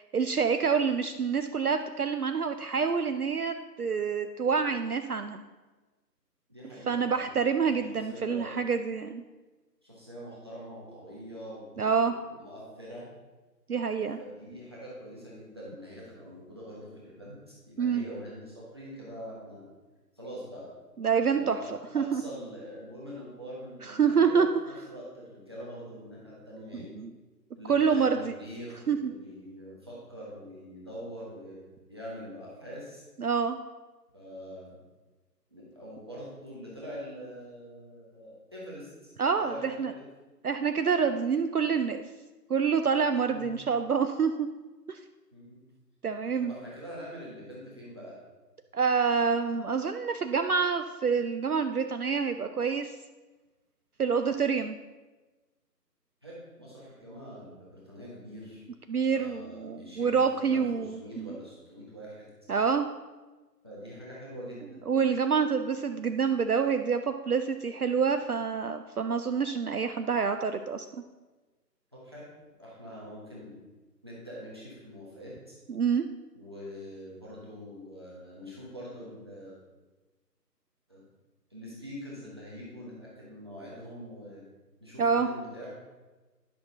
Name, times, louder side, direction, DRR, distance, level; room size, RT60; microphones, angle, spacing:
voice 1, 0.0-5.4 6.9-9.2 11.8-12.1 13.7-14.2 17.8-18.0 21.0-21.6 21.9-22.2 23.8-24.5 27.0-27.1 27.7-28.2 28.9-29.1 33.2-33.6 39.2-39.9 40.4-42.0 42.5-44.5 44.9-45.0 46.0-46.5 48.7-53.0 54.0-54.8 58.9-61.3 62.5-62.9 64.9-70.9 75.7-76.1 85.0-85.3, right 6 dB, 65° right, 8 dB, 0.5 m, -27 dB
voice 2, 6.5-7.3 7.5-8.6 9.8-13.0 14.2-19.7 20.1-20.7 21.3-26.9 27.6-33.0 34.1-34.7 35.5-39.1 39.4-40.1 43.2-43.6 45.3-45.6 46.4-48.1 56.2-58.6 59.1-62.3 63.6-64.8 71.9-72.2 72.6-73.5 74.0-75.5 76.3-79.6 80.9-81.0 81.5-84.4 84.8-85.7, equal, 15° right, -7 dB, 1.2 m, -44 dB
10.5 x 5.7 x 3.9 m, 1.2 s
figure-of-eight pair, 165°, 50 cm